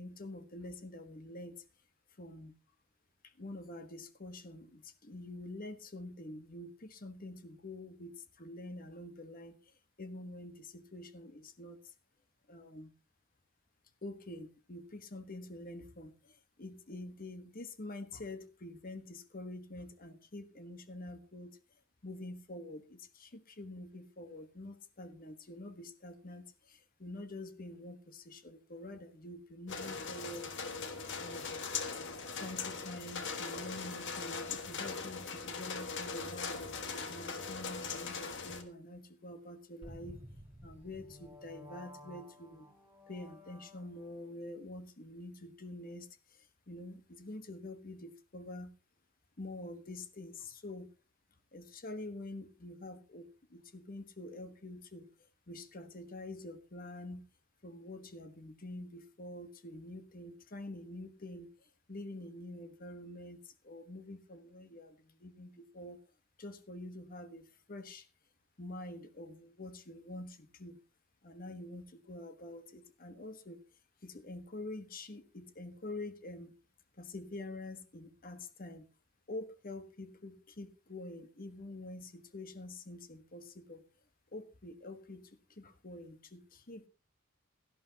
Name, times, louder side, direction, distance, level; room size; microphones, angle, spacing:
voice 1, 0.0-1.6 2.2-2.5 3.2-11.9 12.5-12.9 14.0-21.6 22.0-30.5 31.2-31.6 32.4-36.7 37.1-40.2 40.6-42.6 43.1-48.7 49.4-50.9 51.5-57.3 57.6-66.0 66.4-68.1 68.6-70.8 71.2-73.6 74.0-76.5 76.9-78.9 79.3-83.8 84.3-86.8, left 2 dB, 40° left, 1.2 m, -47 dB
sound 1, 29.7-38.6, left 5 dB, 60° left, 1.6 m, -40 dB
sound 2, 39.8-44.2, equal, 10° right, 4.8 m, -53 dB
17.0 x 12.5 x 2.8 m
head